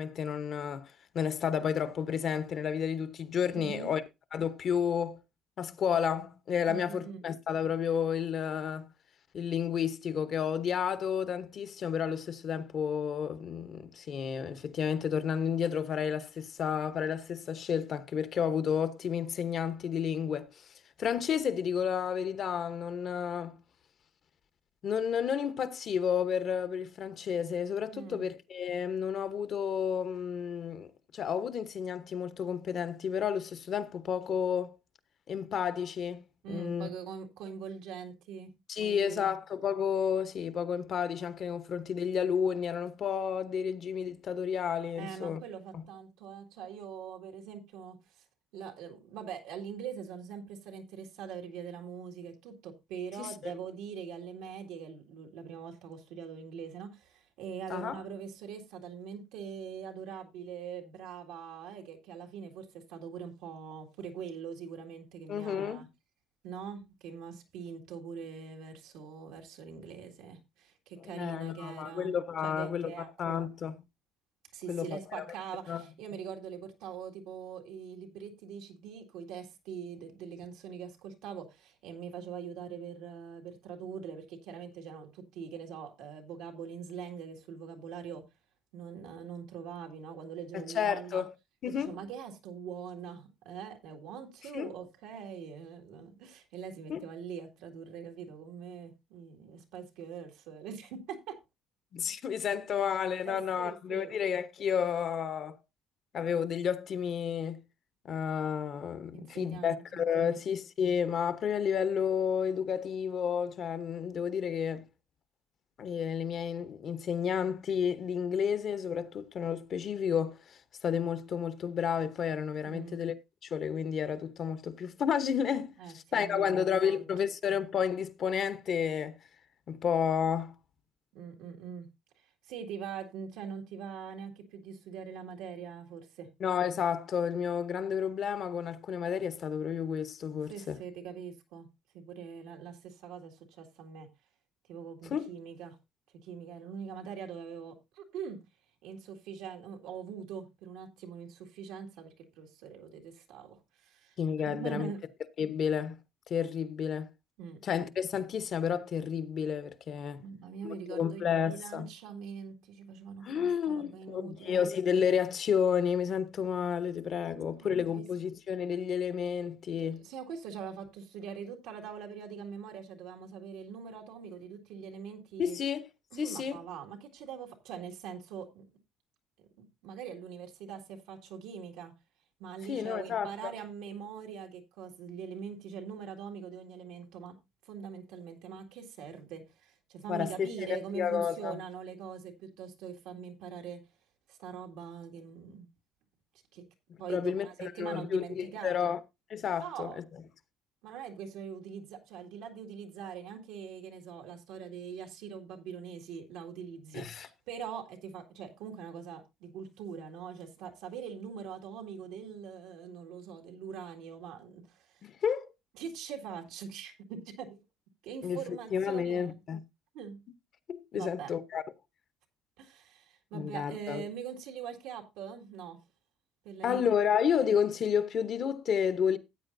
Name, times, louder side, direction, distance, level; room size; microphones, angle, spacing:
voice 1, 0.0-4.0 4.3-5.2 5.6-8.9 9.3-20.5 21.0-23.6 24.8-34.8 35.3-36.9 38.7-45.4 45.7-45.8 53.2-53.5 57.7-58.0 65.3-65.8 71.0-73.7 74.7-75.2 75.7-75.9 90.5-91.3 91.6-92.0 94.5-94.7 96.9-97.0 101.9-105.6 106.1-107.6 108.0-114.8 115.8-123.1 123.4-129.1 129.7-130.5 136.4-140.8 145.1-145.3 154.2-154.9 155.4-156.0 156.3-157.1 157.6-160.2 160.6-161.9 163.2-170.0 175.4-175.9 176.2-176.6 182.7-183.5 190.1-191.6 197.1-199.0 199.3-200.0 206.9-207.3 215.0-215.5 218.2-219.6 220.7-221.6 223.3-224.1 226.6-229.2, left 7 dB, 50° left, 1.0 m, -31 dB
voice 2, 3.5-3.9 6.7-7.2 27.9-28.3 36.4-39.3 44.9-48.0 48.5-65.9 66.4-72.2 72.4-73.5 74.5-88.2 88.7-91.2 91.7-101.4 101.9-102.1 103.2-104.2 109.1-109.8 110.2-110.4 122.7-123.0 125.8-127.1 131.1-131.9 132.5-136.3 140.5-141.7 141.9-144.1 144.7-145.8 146.2-148.4 148.8-154.1 154.5-155.0 157.4-157.6 160.2-164.6 167.3-168.1 169.8-175.6 176.1-178.6 179.4-181.9 182.4-187.4 187.7-193.8 194.3-195.7 196.5-196.7 197.0-198.9 199.6-200.0 200.8-214.9 215.7-217.6 218.0-219.3 219.9-220.2 220.9-221.3 222.6-225.8 226.4-226.9, right 7 dB, 90° right, 2.1 m, -43 dB
14.0 x 8.6 x 2.6 m
cardioid pair, 125°, 0 cm